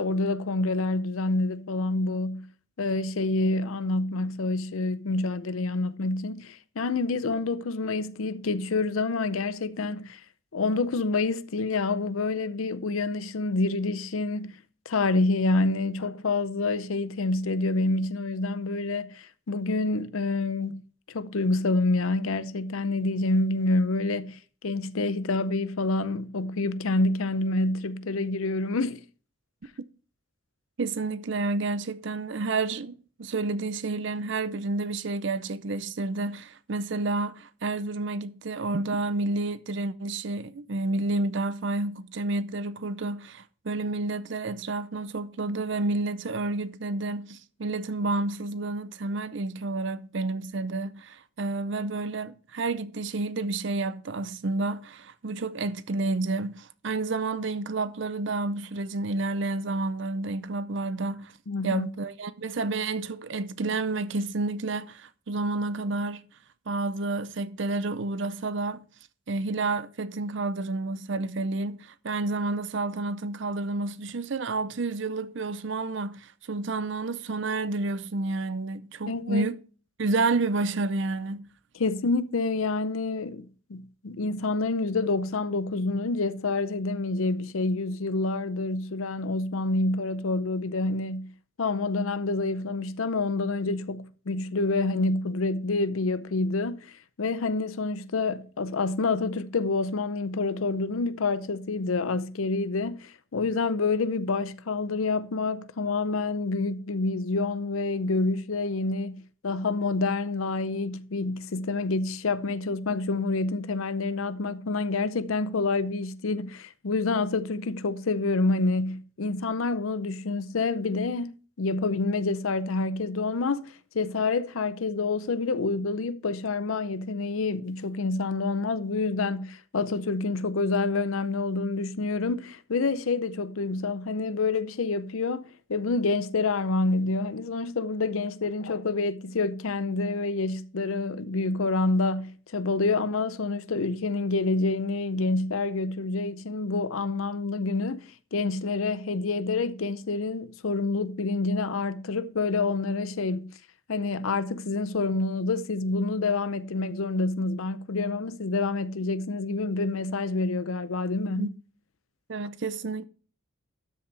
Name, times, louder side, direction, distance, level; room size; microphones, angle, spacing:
voice 1, 0.0-2.5 2.8-10.2 10.5-14.6 14.9-20.8 21.1-29.0 61.5-61.9 79.1-79.5 81.7-153.6 153.9-161.5, left 3 dB, 85° left, 0.6 m, -27 dB
voice 2, 30.8-61.3 61.6-66.2 66.7-68.8 69.3-79.6 80.0-81.4 161.4-161.5 162.3-163.1, right 3 dB, 60° right, 0.6 m, -30 dB
13.0 x 7.0 x 3.3 m
head